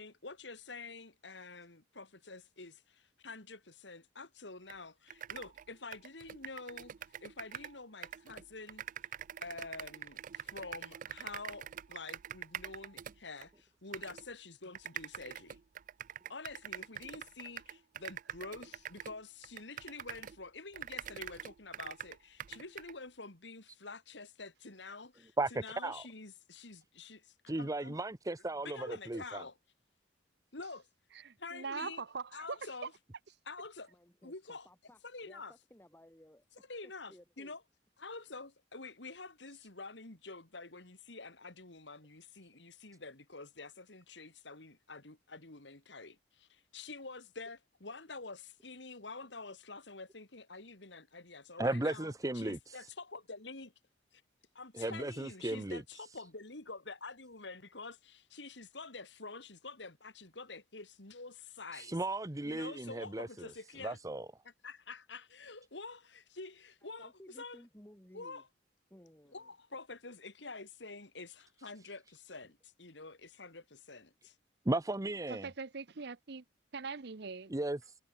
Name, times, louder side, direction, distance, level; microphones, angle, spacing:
voice 1, 0.0-9.1 9.4-15.6 16.3-28.0 28.6-29.6 30.5-30.9 31.4-32.0 32.3-32.9 33.4-33.9 34.2-34.7 35.0-35.5 36.7-37.6 38.0-53.7 54.1-54.2 54.5-62.0 62.5-64.0 64.4-67.6 68.1-68.5 69.3-74.4, left 3 dB, 70° left, 2.8 m, -48 dB
sound 1, 4.7-4.8 5.1-7.8 8.0-13.5 13.9-14.3 14.7-20.4 20.7-23.0, right 10 dB, 45° right, 0.4 m, -45 dB
voice 2, 25.4-26.0 27.5-29.4 51.6-52.9 54.7-55.8 61.7-63.3 63.8-64.3 74.7-75.5 77.5-77.9, right 2 dB, 20° right, 0.8 m, -35 dB
voice 3, 31.2-32.6 75.3-76.4 76.7-77.5, right 5 dB, 65° right, 0.8 m, -42 dB
voice 4, 33.9-36.5 36.8-37.5 66.8-68.4 68.9-69.5, equal, 10° left, 4.0 m, -59 dB
head